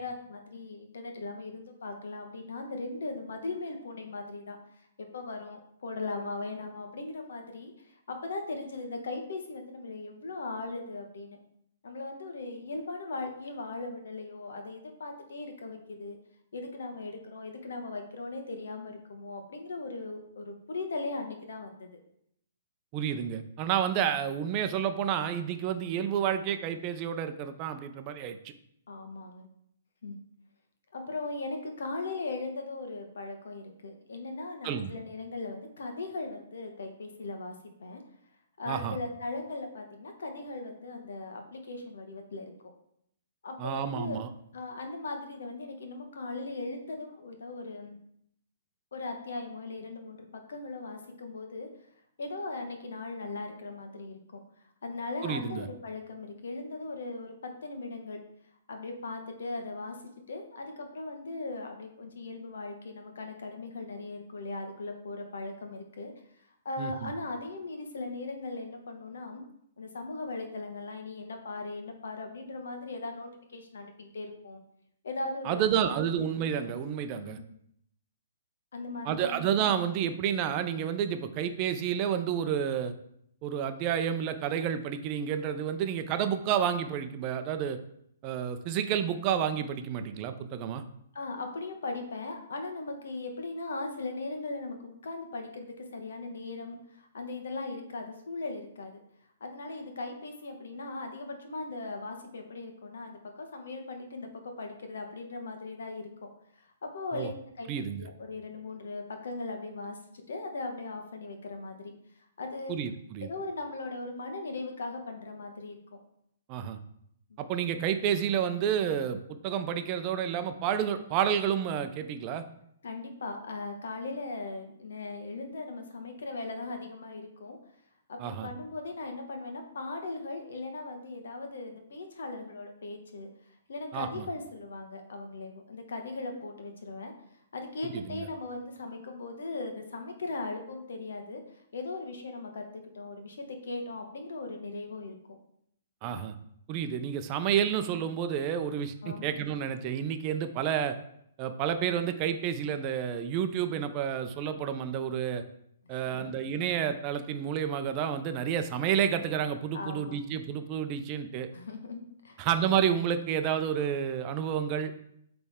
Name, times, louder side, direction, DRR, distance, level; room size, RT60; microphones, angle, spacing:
voice 1, 0.0-11.4 11.8-16.2 16.5-21.9 28.9-29.5 30.0-30.2 30.9-37.5 37.8-38.0 38.6-42.5 43.4-44.2 44.5-48.0 48.9-51.7 52.2-54.4 54.8-58.2 58.7-60.0 60.3-66.1 66.6-69.4 69.8-74.6 75.0-75.9 77.1-77.4 78.7-79.4 91.1-99.0 99.4-106.3 106.6-107.3 107.6-107.7 108.0-111.9 112.4-112.7 113.2-116.0 122.8-127.6 128.1-133.3 133.7-137.1 137.5-141.4 141.7-142.6 142.9-145.1 149.0-149.2 155.9-156.3 159.7-160.2 161.5-162.4, left 3 dB, 75° left, 4 dB, 1.3 m, -38 dB
voice 2, 22.9-28.4 34.6-34.9 38.7-39.0 43.6-44.3 55.2-55.7 66.8-67.1 75.4-77.4 79.0-82.9 83.4-87.8 88.2-90.8 107.1-107.3 107.7-108.0 112.7-113.3 116.5-116.8 117.4-122.4 128.2-128.5 133.9-134.3 137.9-138.2 146.0-146.3 146.7-151.0 151.4-155.4 155.9-161.5 162.4-164.9, right 9 dB, 35° right, 9 dB, 0.6 m, -30 dB
8.2 x 3.4 x 3.6 m, 0.73 s
hypercardioid pair, 135°, 0 cm